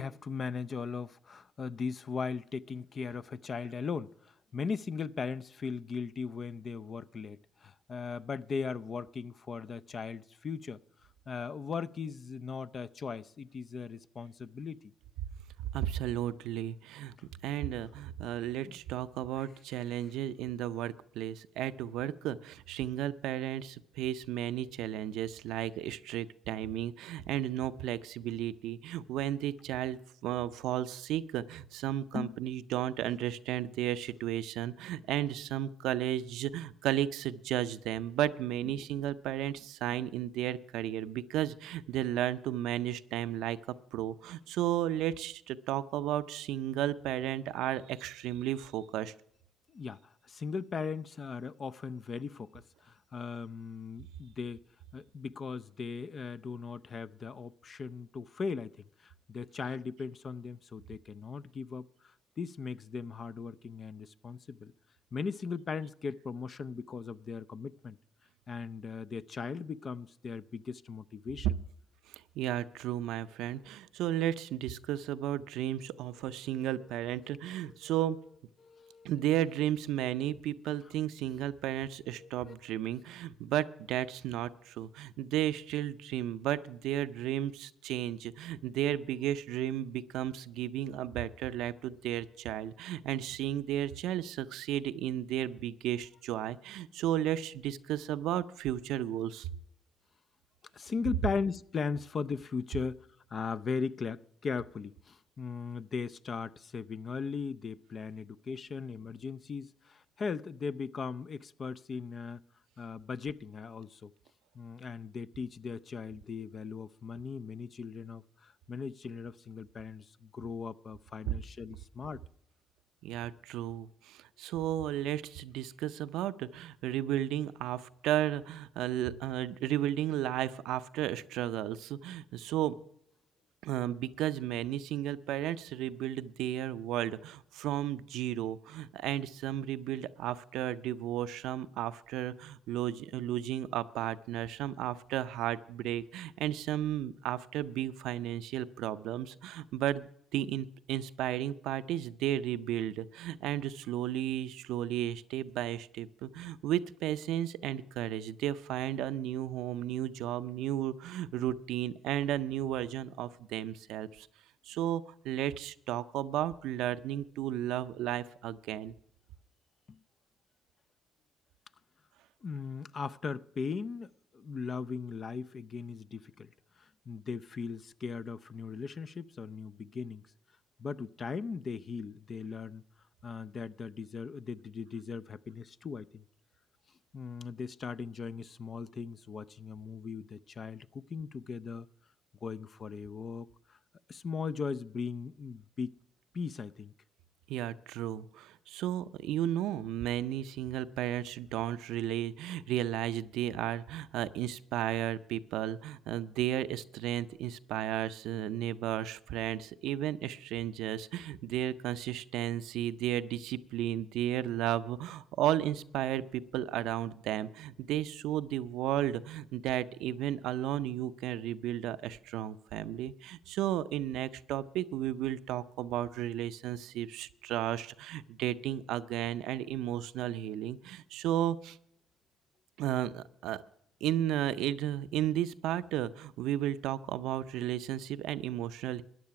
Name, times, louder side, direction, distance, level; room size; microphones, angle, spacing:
voice 1, 0.0-10.8 11.3-14.9 18.6-18.7 32.1-32.4 38.8-38.9 49.7-54.6 54.9-58.7 59.0-64.7 65.1-68.0 68.5-71.6 76.2-76.9 77.2-77.5 78.6-79.1 80.3-80.4 82.2-82.5 100.7-112.4 112.8-114.1 114.5-122.2 169.9-170.0 172.4-176.5 176.8-180.2 180.8-182.8 183.2-186.3 187.1-191.9 192.4-193.8 194.1-196.0 196.3-196.9, left 5 dB, 50° left, 0.5 m, -38 dB
voice 2, 15.6-17.1 17.4-49.1 71.4-71.5 72.1-78.2 79.0-99.5 123.0-132.8 133.6-164.3 164.7-168.9 197.5-231.8 232.8-233.6 234.0-239.0, right 12 dB, 85° right, 0.5 m, -34 dB
14.0 x 9.7 x 5.8 m
cardioid pair, 75°, 0 cm